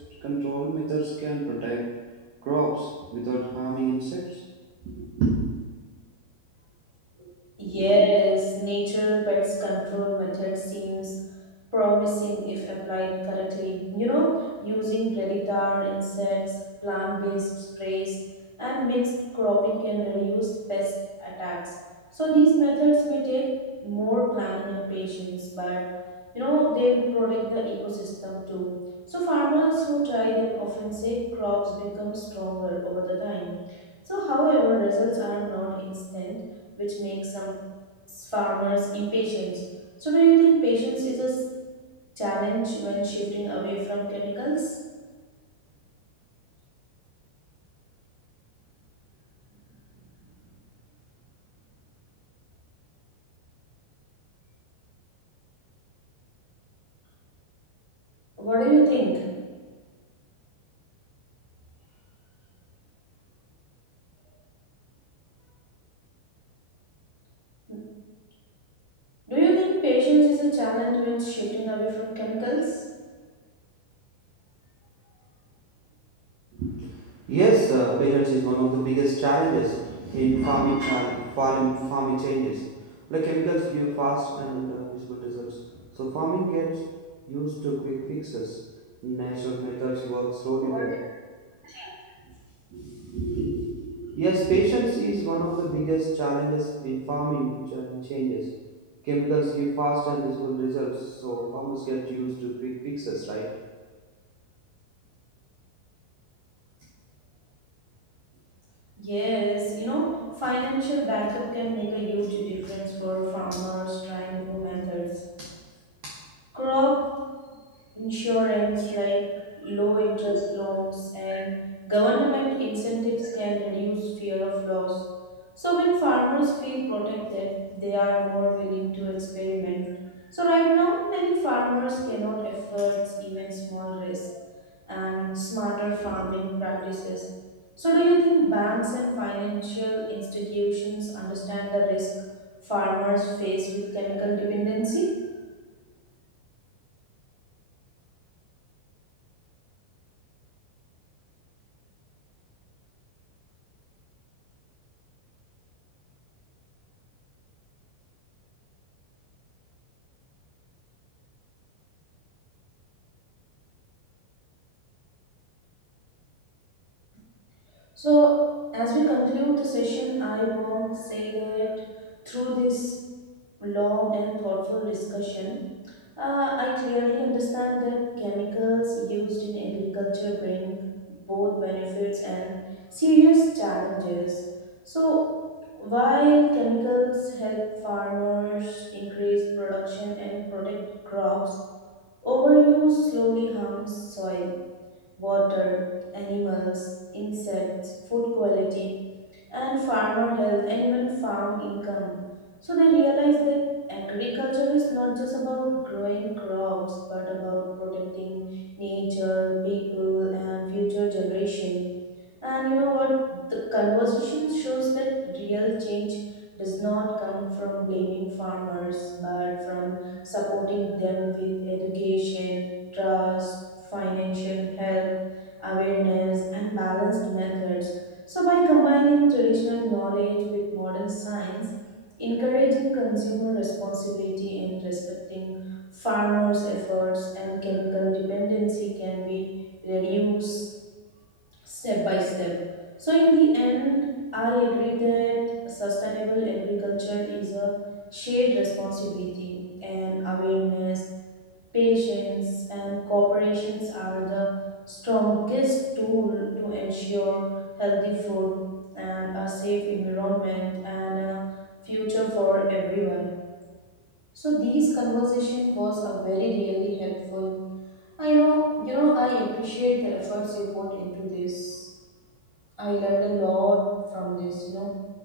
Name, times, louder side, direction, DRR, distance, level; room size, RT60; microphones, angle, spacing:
voice 1, 0.2-1.8 2.4-4.4 4.9-5.3 76.6-82.6 83.1-85.6 85.9-86.8 87.3-88.6 89.0-91.0 91.6-91.9 92.7-98.5 99.0-103.5 112.6-112.7 115.4-115.5 116.0-116.2 121.3-121.4 136.0-136.1, right 3 dB, 80° right, -3 dB, 1.9 m, -26 dB
voice 2, 7.6-11.2 11.7-16.5 16.8-18.1 18.6-21.7 22.1-25.9 26.3-28.7 29.1-33.5 34.1-36.4 36.8-37.5 38.2-39.6 40.0-41.5 42.1-44.7 58.4-59.3 67.7-67.8 69.3-72.8 84.6-84.7 109.0-115.1 116.5-117.1 117.9-125.0 125.6-130.0 130.3-134.4 134.9-137.2 137.8-142.1 142.6-145.2 167.9-168.5 168.7-171.9 172.2-172.9 173.6-175.6 176.2-180.8 181.3-182.6 182.9-184.4 184.8-185.3 185.7-190.8 191.0-191.5 192.2-194.6 195.2-195.9 196.1-199.0 199.5-202.2 202.6-211.8 212.4-216.2 216.5-223.5 223.9-225.1 225.6-227.9 228.3-231.7 232.2-235.6 236.0-239.5 239.8-240.7 241.6-242.6 243.0-247.8 248.1-251.1 251.7-254.6 254.9-258.6 258.9-261.5 261.8-263.3 264.3-267.6 268.2-271.9 272.8-274.9, right 1 dB, 10° right, -8 dB, 1.5 m, -25 dB
10.5 x 7.6 x 4.0 m, 1.4 s
omnidirectional pair, 5.7 m